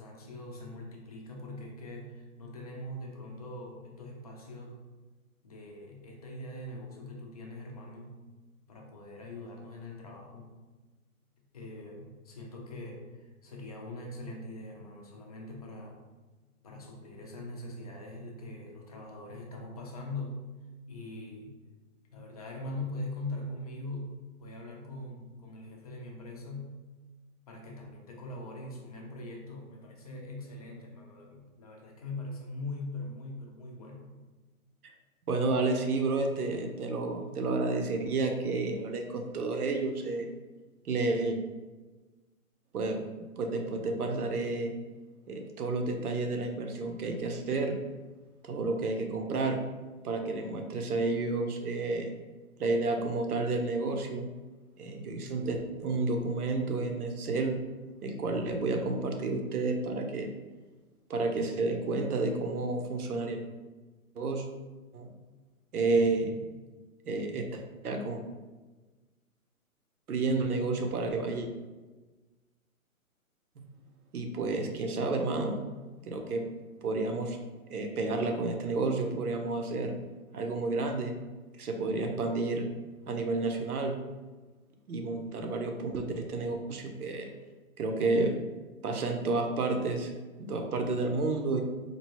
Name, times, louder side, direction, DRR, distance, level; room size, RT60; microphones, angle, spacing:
voice 1, 0.0-4.8 5.4-8.2 8.7-10.6 11.5-16.0 16.6-20.4 20.9-21.5 22.1-26.8 27.5-34.3, left 2 dB, 25° left, 0 dB, 0.5 m, -42 dB
voice 2, 35.3-40.3 40.8-41.4 42.7-43.0 43.4-44.8 45.3-47.8 48.4-49.6 50.0-52.1 52.6-54.3 54.8-57.6 58.0-60.3 61.1-63.4 64.2-64.4 64.9-65.1 65.7-66.4 67.1-68.2 70.1-71.5 74.1-75.6 76.0-76.4 76.8-77.4 77.7-79.9 80.3-81.1 81.6-82.7 83.1-83.9 84.9-87.3 87.8-88.4 88.8-90.1 90.4-91.6, right 3 dB, 85° right, 4 dB, 0.8 m, -30 dB
4.4 x 2.7 x 3.0 m, 1.2 s
hypercardioid pair, 150°, 44 cm